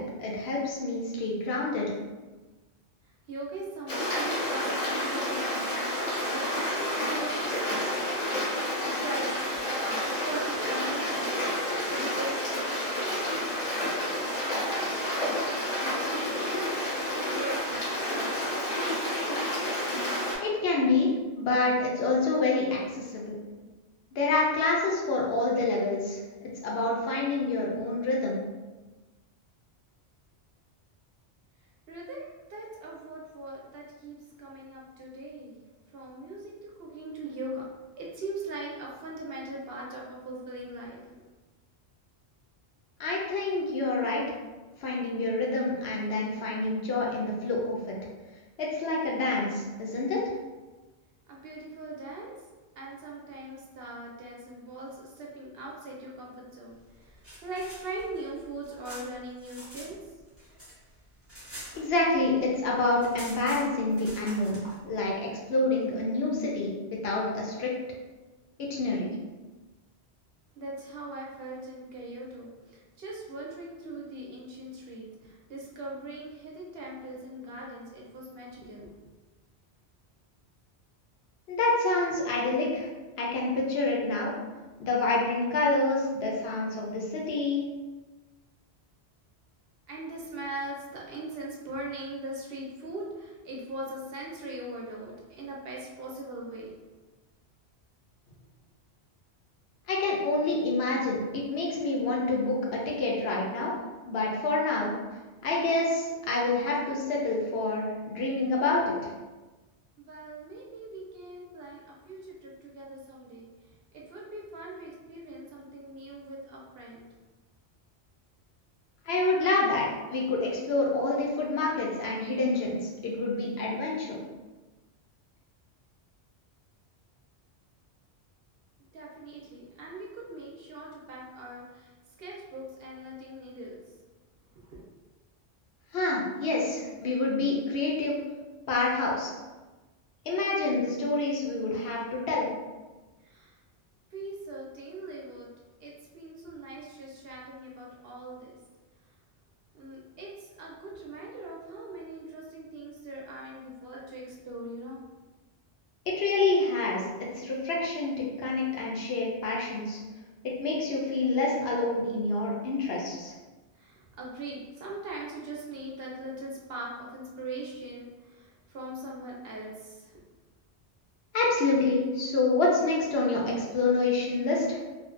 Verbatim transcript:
It helps me stay grounded. Yoga is something I actually enjoy. I like to stretch, exercise, uh, body balance, and posture. It can be, but it's also very accessible. There are classes for all the levels. It's about finding your own rhythm. Rhythm, that's a word for that keeps coming up today. From music to cooking to yoga, it seems like a fundamental part of a fulfilling life. I think you're right. Finding your rhythm and then finding joy in the flow of it. It's like a dance, isn't it? A beautiful dance, and sometimes the dance involves stepping outside your comfort zone, like trying new foods or learning new skills. Exactly, it's about embarrassing the unknown, like exploring a new city without a strict itinerary. That's how I felt in Kyoto, just wandering through the ancient streets, discovering hidden temples and gardens. It was magical. That sounds idyllic. I can picture it now. The vibrant colors, the sounds of the city. And the smells, the incense burning, the street food, it was a sensory overload in the best possible way. I can only imagine. It makes me want to book a ticket right now. But for now, I guess I will have to settle for dreaming about it. Well, maybe we can plan a future trip together someday. It would be fun to experience something new with a friend. I would love that. We could explore all the food markets and hidden gems. It would be adventure. Definitely, and we could make sure to pack our sketchbooks and knitting needles. Huh, yes, we would be creative powerhouse. Imagine the stories we would have to tell. We certainly would. It's been so nice just chatting about all this. Mm, it's a good reminder of how many interesting things there are in the world to explore, you know. It really has. It's refreshing to connect and share passions. It makes you feel less alone in your interests. Agreed. Sometimes you just need that little spark of inspiration from someone else. Absolutely. So, what's next on your exploration list?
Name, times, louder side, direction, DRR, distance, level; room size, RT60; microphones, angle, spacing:
voice 1, 0.0-1.9 20.4-21.1 21.3-23.4 24.2-28.4 43.0-44.2 44.8-48.0 48.6-50.3 61.7-67.7 68.7-69.1 81.5-82.9 83.2-84.3 84.8-87.6 99.9-103.7 104.0-104.9 105.4-109.1 119.1-124.2 135.9-138.2 138.7-139.3 140.2-142.5 156.2-160.0 160.4-163.3 171.3-174.8, left 3 dB, 70° left, -3 dB, 0.8 m, -27 dB
voice 2, 3.3-7.4 9.0-9.3 10.2-12.4 13.5-13.6 17.1-17.8 31.9-35.6 35.9-37.7 38.0-41.1 51.3-52.4 52.8-60.1 70.6-79.0 89.9-96.8 110.0-117.1 128.9-131.9 132.2-133.8 134.5-134.9 143.2-143.6 144.1-145.5 145.8-148.6 149.7-155.0 163.7-170.2, right 2 dB, 65° right, -3 dB, 0.7 m, -40 dB
Stream, 3.9-20.4, left 1 dB, 40° left, 0.7 m, -30 dB
sound 1, 57.0-59.9 60.2-62.3 62.6-62.7 62.9-64.8, equal, 15° right, 0.6 m, -46 dB
2.5 x 2.1 x 2.4 m, 1.2 s
omnidirectional pair, 1.1 m